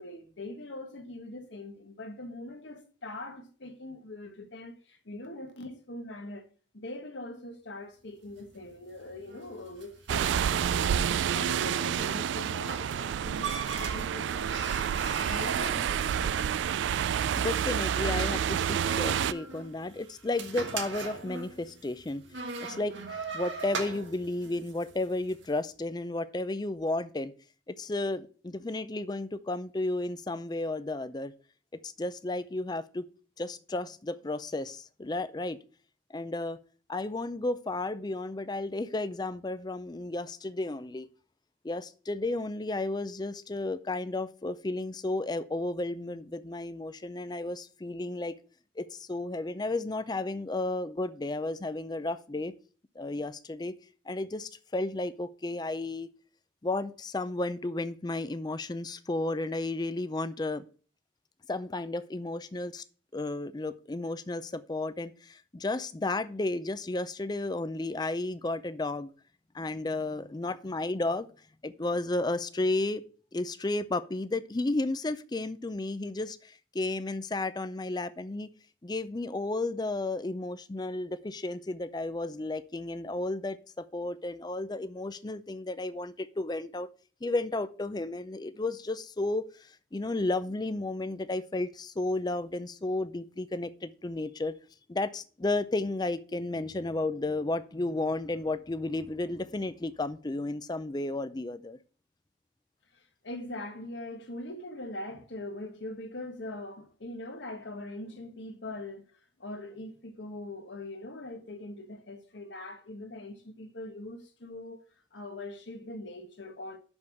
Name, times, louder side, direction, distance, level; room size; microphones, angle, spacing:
voice 1, 0.0-6.5 6.7-16.4 102.9-109.0 109.4-114.8 115.1-116.8, left 2 dB, 70° left, 1.4 m, -42 dB
sound 1, 8.2-25.5, right 4 dB, 90° right, 1.5 m, -41 dB
sound 2, 10.1-19.3, right 8 dB, 75° right, 0.3 m, -29 dB
voice 2, 17.4-22.2 22.6-23.0 23.3-27.3 27.7-31.3 31.8-33.0 33.4-35.6 36.1-36.6 36.9-41.1 41.6-48.4 48.8-52.5 53.0-53.7 54.1-56.1 56.6-60.6 61.5-62.8 63.1-69.1 69.5-71.3 71.6-73.0 73.3-78.5 78.8-86.9 87.2-94.5 94.9-101.8, left 2 dB, 20° left, 0.5 m, -33 dB
6.3 x 5.3 x 7.0 m
head